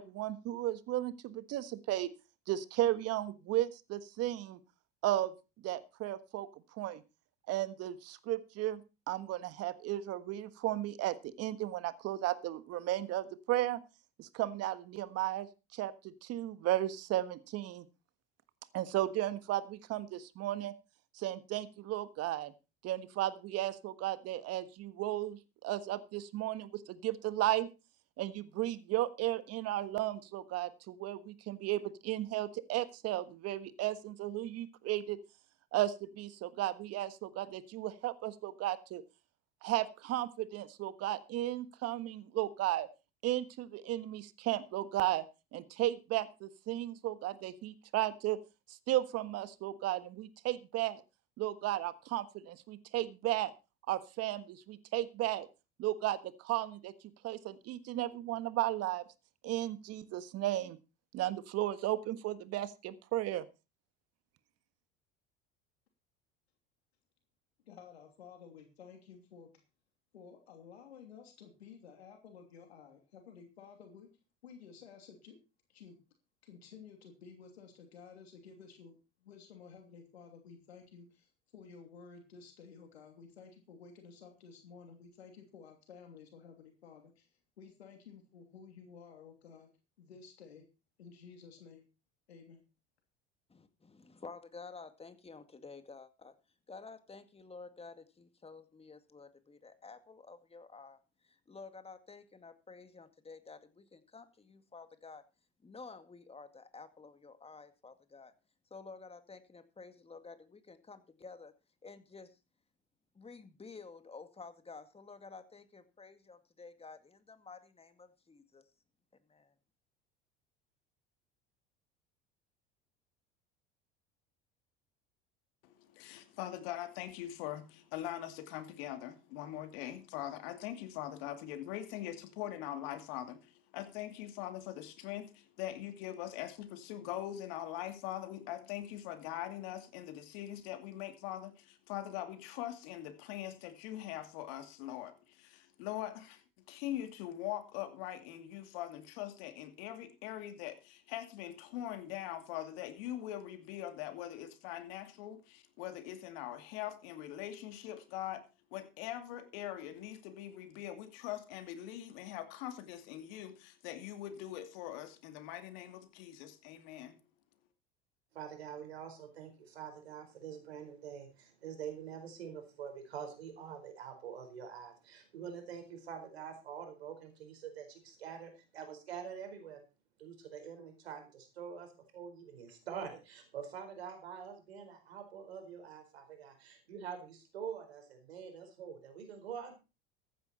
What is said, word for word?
One who is willing to participate, just carry on with the theme of that prayer focal point. And the scripture, I'm going to have Israel read it for me at the end, and when I close out the remainder of the prayer, it's coming out of Nehemiah chapter two, verse seventeen. And so, dear Heavenly Father, we come this morning saying thank you, Lord God. Dear Heavenly Father, we ask, Lord God, that as you rose us up this morning with the gift of life, and you breathe your air in our lungs, Lord God, to where we can be able to inhale, to exhale the very essence of who you created us to be. So, God, we ask, Lord God, that you will help us, Lord God, to have confidence, Lord God, in coming, Lord God, into the enemy's camp, Lord God, and take back the things, Lord God, that he tried to steal from us, Lord God. And we take back, Lord God, our confidence. We take back our families. We take back, Lord God, the calling that you place on each and every one of our lives in Jesus' name. Now the floor is open for the basket prayer. God, our Father, we thank you for, for allowing us to be the apple of your eye. Heavenly Father, we, we just ask that you, you continue to be with us, to guide us, to give us your wisdom, oh Heavenly Father. We thank you for your word this day, oh God. We thank you for waking us up this morning. We thank you for our families, oh Heavenly Father. We thank you for who you are, oh God, this day. In Jesus' name, amen. Father God, I thank you on today, God. God, I thank you, Lord God, that you chose me as well to be the apple of your eye. Lord God, I thank you and I praise you on today, God, that we can come to you, Father God, knowing we are the apple of your eye, Father God. So, Lord God, I thank you and praise you, Lord God, that we can come together and just rebuild, oh Father God. So, Lord God, I thank you and praise you on today, God, in the mighty name of Jesus. Amen. Father God, I thank you for allowing us to come together one more day, Father. I thank you, Father God, for your grace and your support in our life, Father. I thank you, Father, for the strength that you give us as we pursue goals in our life, Father. We, I thank you for guiding us in the decisions that we make, Father. Father God, we trust in the plans that you have for us, Lord. Lord, continue to walk upright in you, Father, and trust that in every area that has been torn down, Father, that you will rebuild that, whether it's financial, whether it's in our health, in relationships, God, whatever area needs to be rebuilt, we trust and believe and have confidence in you that you would do it for us. In the mighty name of Jesus, amen. Father God, we also thank you, Father God, for this brand new day, this day we never seen before, because we are the apple of your eyes. We want to thank you, Father God, for all the broken pieces that you scattered, that was scattered everywhere due to the enemy trying to destroy us before we even get started. But Father God, by us being the apple of your eye, Father God, you have restored us and made us whole, that we can go out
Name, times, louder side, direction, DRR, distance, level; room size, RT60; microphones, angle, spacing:
voice 1, 0.0-2.1 2.5-4.6 5.0-5.3 5.6-6.5 6.8-7.0 7.5-8.8 9.1-13.8 14.2-15.5 15.7-17.8 18.7-20.7 21.2-22.5 22.8-27.7 28.2-35.2 35.7-39.0 39.6-42.9 43.2-45.2 45.5-48.4 48.7-51.0 51.4-53.5 53.9-55.5 55.8-56.9 57.2-59.0 59.4-60.8 61.1-63.4, right 14 dB, 50° right, 13 dB, 1.5 m, -34 dB
voice 2, 67.6-69.6 70.1-74.1 74.4-75.4 75.7-76.0 76.4-89.7 90.0-90.6 91.0-91.8 92.3-92.6, left 6 dB, 90° left, 4 dB, 2.8 m, -54 dB
voice 3, 93.5-96.3 96.7-105.2 105.6-108.3 108.7-111.5 111.8-112.4 113.1-118.7 119.3-119.5, left 4 dB, 20° left, 10 dB, 2.1 m, -52 dB
voice 4, 125.6-158.4 158.7-167.2, left 12 dB, 70° left, 8 dB, 2.5 m, -42 dB
voice 5, 168.3-179.8 180.2-189.7, right 8 dB, 85° right, 6 dB, 4.5 m, -46 dB
15.0 x 10.5 x 4.2 m, 0.29 s
hypercardioid pair, 80°, 31 cm